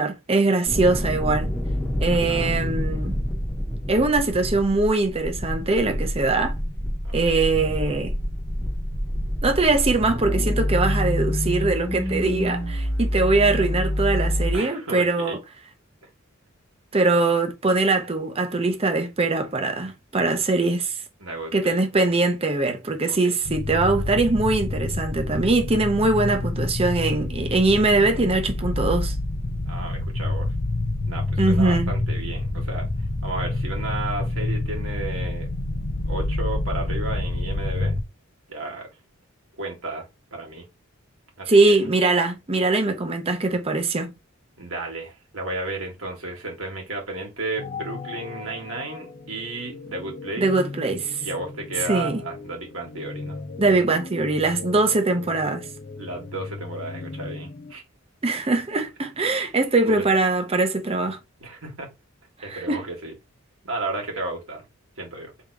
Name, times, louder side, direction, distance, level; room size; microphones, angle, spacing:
voice 1, 0.0-1.5 2.0-3.1 3.9-6.5 7.1-8.2 9.4-15.4 16.9-20.9 21.5-29.2 31.4-31.9 41.5-44.1 50.4-51.2 51.9-52.2 53.6-55.7 58.2-61.2 62.4-62.8, right 3 dB, 30° right, 0.8 m, -22 dB
sound 1, 0.6-14.5, left 1 dB, 10° left, 1.0 m, -27 dB
voice 2, 2.1-2.6 7.0-7.5 12.0-12.1 14.5-15.4 21.2-21.8 23.1-23.3 29.7-30.5 31.0-32.9 33.2-35.5 36.0-38.0 38.5-38.9 39.6-40.7 41.4-41.8 44.6-50.5 51.2-53.4 56.0-57.8 59.8-60.1 61.4-61.9 62.4-63.1 63.6-64.6 65.0-65.3, right 2 dB, 70° right, 1.9 m, -33 dB
sound 2, 23.4-38.0, left 2 dB, 75° left, 0.8 m, -27 dB
sound 3, 47.6-57.7, left 4 dB, 40° left, 0.5 m, -38 dB
3.6 x 2.9 x 4.7 m
head